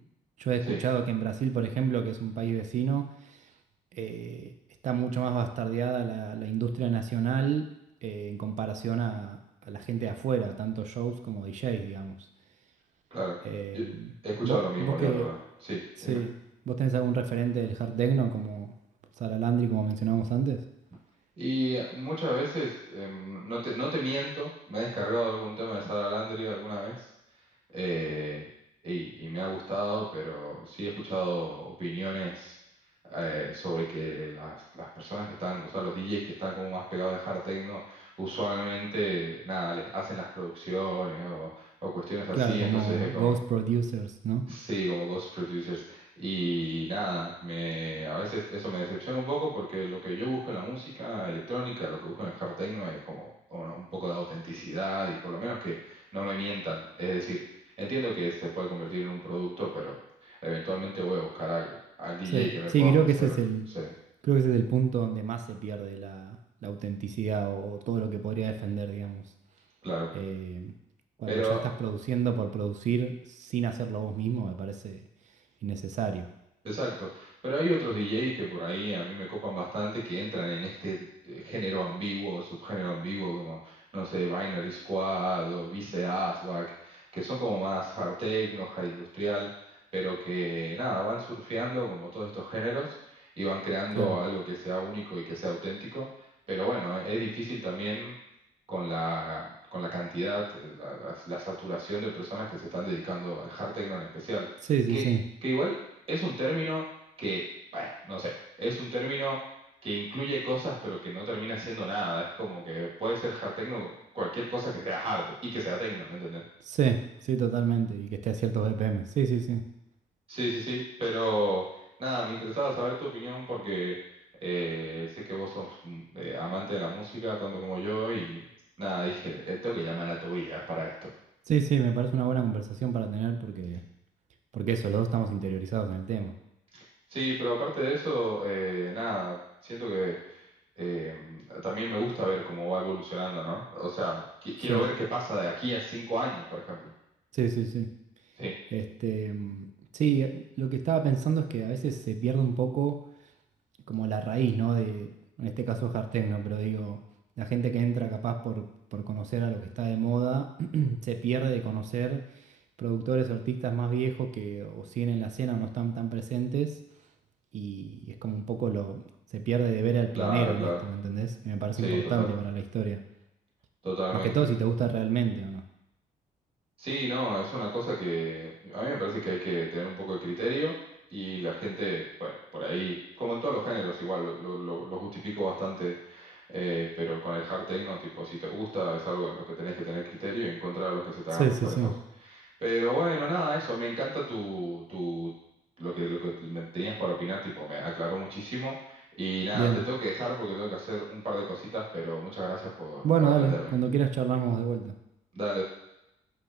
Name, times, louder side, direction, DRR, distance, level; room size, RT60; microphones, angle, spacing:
voice 1, 0.4-3.0 3.9-4.5 4.8-7.6 8.0-9.4 9.7-12.1 13.4-14.1 14.4-15.3 16.1-16.4 16.7-18.7 19.2-20.6 42.3-44.4 62.3-63.6 64.2-69.2 70.1-70.7 71.2-71.4 71.8-75.0 75.6-76.3 94.0-94.2 104.7-105.2 116.7-119.6 131.5-133.8 134.5-136.3 144.7-144.9 147.3-147.9 148.7-149.7 149.9-153.0 153.9-155.1 155.4-157.0 157.4-158.6 158.9-162.2 162.8-166.8 167.5-169.0 169.3-173.0 174.2-175.6 191.4-191.9 199.5-199.8 203.0-204.9, right 7 dB, 55° right, 7 dB, 0.4 m, -29 dB
voice 2, 14.2-15.3 15.6-16.2 21.4-27.1 27.7-28.4 28.8-32.6 33.1-43.4 44.5-57.4 57.8-59.9 60.2-62.9 63.2-63.3 63.7-63.9 69.8-70.1 71.3-71.6 76.6-98.1 98.7-104.4 104.9-105.0 105.4-105.7 106.1-106.8 107.2-107.4 107.7-108.3 108.6-109.4 109.8-116.4 120.3-123.9 124.4-128.5 128.8-131.1 136.7-136.8 137.1-140.5 140.8-146.9 148.4-148.5 170.1-170.8 171.8-172.3 173.8-174.3 176.8-180.7 181.1-191.5 191.8-191.9 192.2-195.3 195.8-203.7 205.3-205.6, right 1 dB, 40° right, -5 dB, 1.4 m, -33 dB
4.9 x 2.8 x 2.4 m, 0.85 s
cardioid pair, 105°, 15 cm